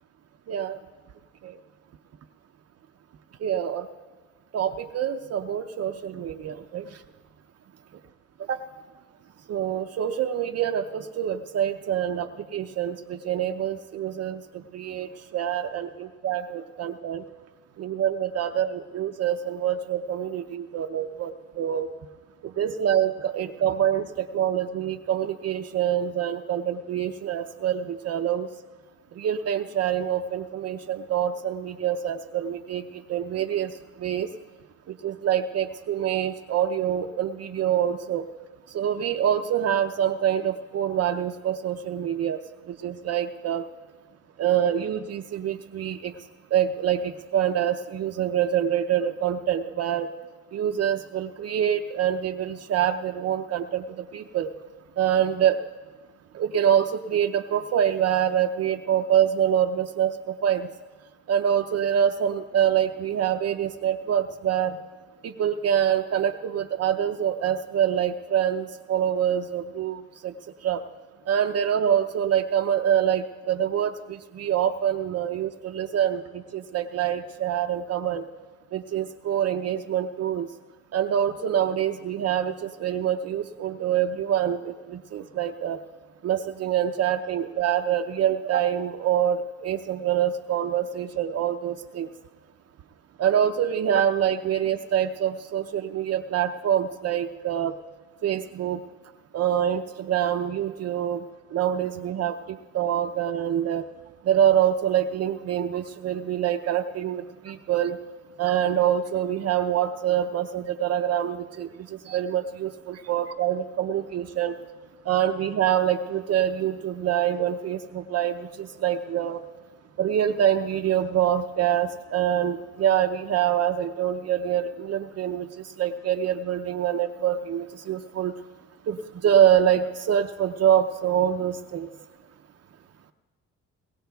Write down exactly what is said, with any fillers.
Yeah. Okay. Okay. uh, Topic is about social media, right? So, social media refers to websites and applications which enables users to create, share, and interact with content, and even with other users in virtual communities or network. So, it is like it combines technology, communications, and content creation as well, which allows real-time sharing of information, thoughts, and medias as well. We take it in various ways, which is like text, image, audio, and video also. So we also have some kind of core values for social medias, which is like uh, uh, U G C, which we expect like expand as user generated content, where users will create and they will share their own content to the people, and uh, we can also create a profile where I create for personal or business profiles. And also there are some uh, like we have various networks where people can connect with others o- as well, like friends, followers, or groups, et cetera. And there are also like um, uh, like uh, the words which we often uh, use to listen, which is like like, share, and comment, which is core engagement tools. And also nowadays we have, which is very much useful to everyone, which which is like uh, messaging and chatting, where uh, real time or asynchronous conversation, all those things. And also we have like various types of social media platforms like uh, Facebook, uh, Instagram, YouTube. Nowadays we have TikTok, and uh, there are also like LinkedIn, which will be like connecting with people. And also we have WhatsApp, Messenger, Telegram, which is, which is very much useful for private communication. And we have like Twitter, YouTube Live, and Facebook Live, which is like uh, real-time video broadcast. And yeah, we have, as I told you earlier, LinkedIn, which is like career building and networking, which is useful to uh, like search for jobs, so all those things.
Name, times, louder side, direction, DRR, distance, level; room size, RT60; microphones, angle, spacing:
voice 1, 0.5-0.8 1.4-1.6 3.4-3.9 4.5-6.9 8.5-8.6 9.5-14.4 14.7-17.2 17.8-21.9 22.4-28.5 29.2-32.8 33.1-33.7 34.0-34.3 34.9-38.3 38.7-42.4 42.7-43.6 44.4-46.1 46.5-50.1 50.5-53.8 54.1-54.5 55.0-55.6 56.3-60.7 61.3-64.8 65.2-70.3 70.6-70.8 71.3-78.2 78.7-80.5 80.9-85.8 86.2-92.1 93.2-97.7 98.2-98.8 99.3-101.2 101.5-103.8 104.3-108.0 108.4-114.5 115.1-119.4 120.0-125.5 125.8-128.3 128.9-131.9, right 10 dB, 55° right, 5 dB, 0.5 m, -25 dB
21.5 x 18.5 x 2.3 m, 1.3 s
cardioid pair, 90°, 30 cm